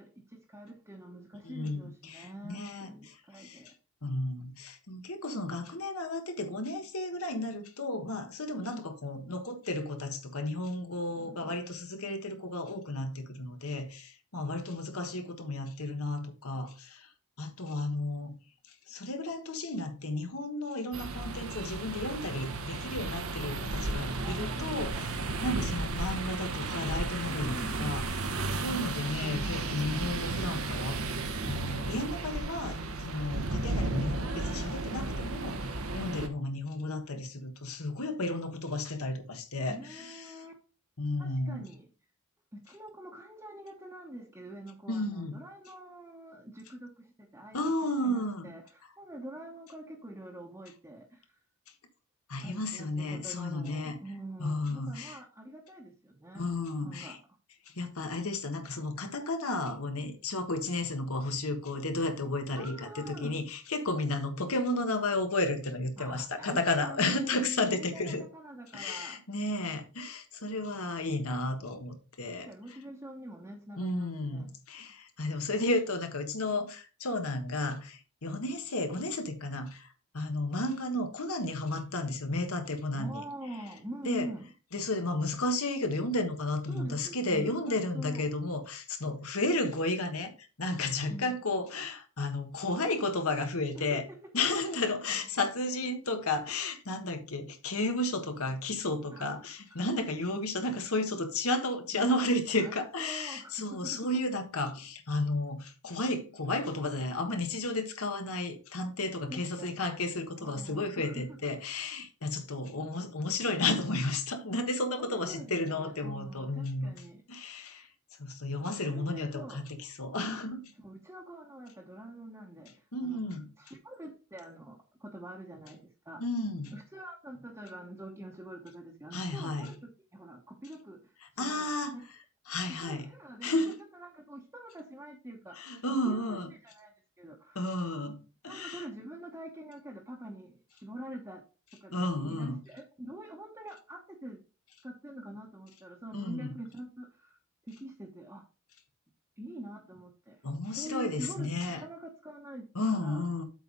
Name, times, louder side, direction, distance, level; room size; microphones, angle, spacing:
voice 1, 0.0-3.7 11.0-11.6 24.2-25.1 27.4-28.1 28.6-29.7 39.7-40.5 41.2-41.9 42.5-47.7 48.0-51.4 52.4-56.4 56.8-57.2 62.6-63.3 66.0-69.2 72.3-74.5 82.9-84.5 86.7-88.2 91.1-91.3 93.7-94.2 99.1-99.3 99.7-99.8 101.9-102.2 102.6-104.0 109.3-109.8 110.4-111.4 115.0-117.2 118.9-119.7 120.8-123.2 123.6-126.2 126.7-131.1 131.4-131.7 131.9-132.0 132.7-136.4 136.6-136.9 137.2-137.6 138.4-141.4 141.8-144.4 144.8-147.4 147.7-148.4 149.4-150.4 150.7-153.2, right 1 dB, 10° right, 1.0 m, -45 dB
voice 2, 1.4-2.9 3.3-3.7 4.0-17.1 17.4-18.3 18.7-28.0 28.5-31.2 31.5-40.4 41.0-41.7 44.9-45.4 47.5-48.5 52.3-54.0 54.4-55.2 56.3-57.2 57.7-68.2 68.7-72.5 73.8-83.2 84.0-84.3 84.7-90.3 90.6-94.0 94.3-116.9 117.3-117.9 118.2-120.7 122.9-123.5 126.2-126.7 129.1-129.7 131.4-132.0 132.5-133.1 133.4-133.8 135.6-136.5 137.5-138.8 141.9-142.6 146.1-146.5 150.4-151.8 152.7-153.4, left 2 dB, 75° left, 1.4 m, -33 dB
sound 1, 20.9-36.3, right 2 dB, 70° right, 1.1 m, -34 dB
7.9 x 4.2 x 5.2 m
head